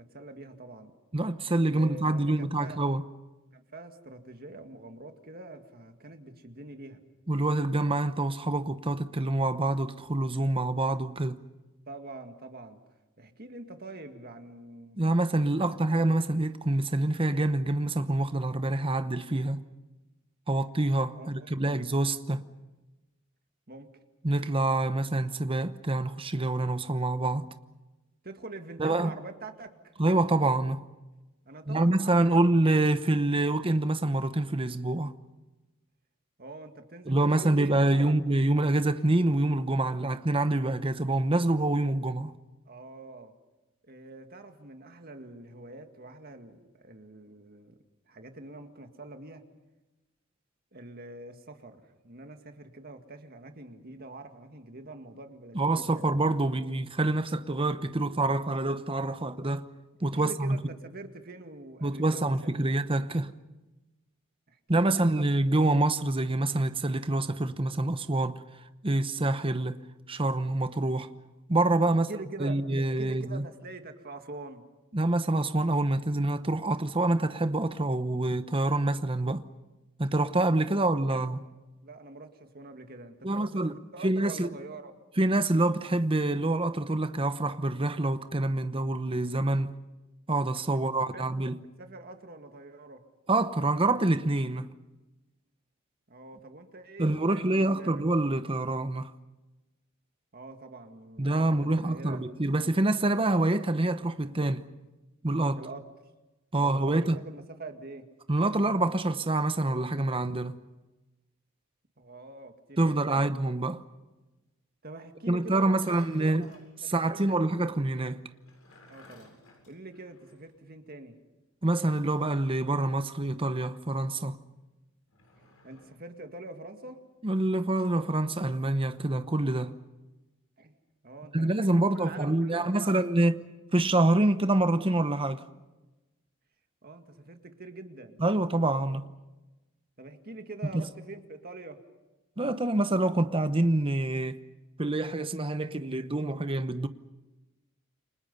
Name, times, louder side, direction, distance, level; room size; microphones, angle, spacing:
voice 1, 0.0-0.9 1.7-2.8 3.5-7.0 11.9-12.8 13.2-15.0 15.6-16.1 21.1-21.8 23.7-24.0 28.2-29.9 31.4-32.4 36.4-38.2 42.7-43.3 43.9-47.8 48.1-49.4 50.7-56.1 60.1-62.8 64.5-65.4 71.9-74.6 80.7-80.8 81.1-81.2 81.8-84.9 90.7-90.8 91.1-91.3 91.6-93.0 96.1-98.0 100.3-102.2 105.5-105.9 106.6-108.1 112.0-113.3 114.8-116.6 116.9-117.4 118.0-118.2 118.9-119.3 119.7-121.2 125.6-127.0 130.6-130.7 131.0-133.0 136.8-138.2 140.0-141.8, right 2 dB, 45° right, 2.1 m, -45 dB
voice 2, 1.1-3.0 7.3-11.4 15.0-19.6 20.5-22.4 24.2-27.5 28.8-29.2 30.0-30.8 31.7-35.1 37.1-42.3 55.5-59.6 60.0-60.6 61.8-63.3 64.7-68.4 68.8-69.8 70.1-71.1 71.5-72.1 72.4-73.4 74.9-79.4 80.0-81.4 83.2-83.8 84.0-84.5 85.2-89.7 90.3-91.6 93.3-94.7 97.0-99.1 101.2-104.7 105.2-105.6 106.5-107.2 108.3-110.6 112.8-113.8 115.3-116.5 116.8-118.2 121.6-124.4 127.2-129.7 131.3-133.4 133.7-135.4 138.2-139.1 140.6-140.9 142.4-144.4 144.8-146.9, right 2 dB, 25° right, 0.9 m, -26 dB
sound 1, 115.7-116.7 118.2-120.5 120.8-120.9 121.7-122.6 125.1-126.1 127.4-128.0, left 2 dB, 85° left, 7.4 m, -58 dB
29.0 x 25.5 x 5.5 m
head